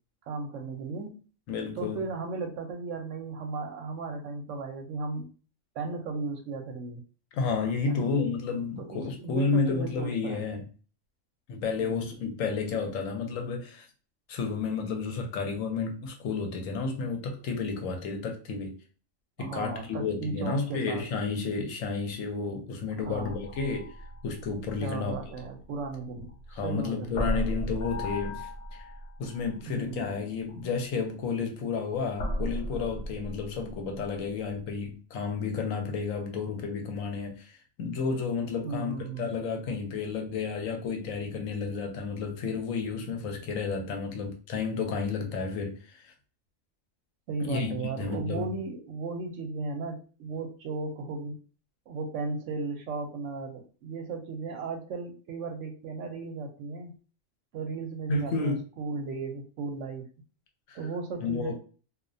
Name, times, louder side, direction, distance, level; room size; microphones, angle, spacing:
voice 1, 0.3-1.2 1.8-5.3 5.7-7.0 7.8-8.1 8.8-10.4 11.8-12.0 19.4-21.0 23.0-23.3 24.8-27.4 29.6-30.1 38.6-39.3 47.3-51.4 51.9-56.9 57.5-60.1 60.7-61.5, right 4 dB, 70° right, 0.8 m, -36 dB
voice 2, 1.5-2.0 7.3-10.7 11.5-13.9 14.3-18.7 19.4-23.9 24.2-25.1 26.5-28.9 29.2-46.1 47.4-48.5 58.1-58.6 60.7-60.8 61.2-61.5, left 4 dB, 85° left, 1.0 m, -31 dB
sound 1, 23.0-26.6 27.1-29.6 30.5-30.6 32.2-34.0, equal, 65° left, 1.2 m, -36 dB
2.3 x 2.1 x 2.5 m
omnidirectional pair, 1.4 m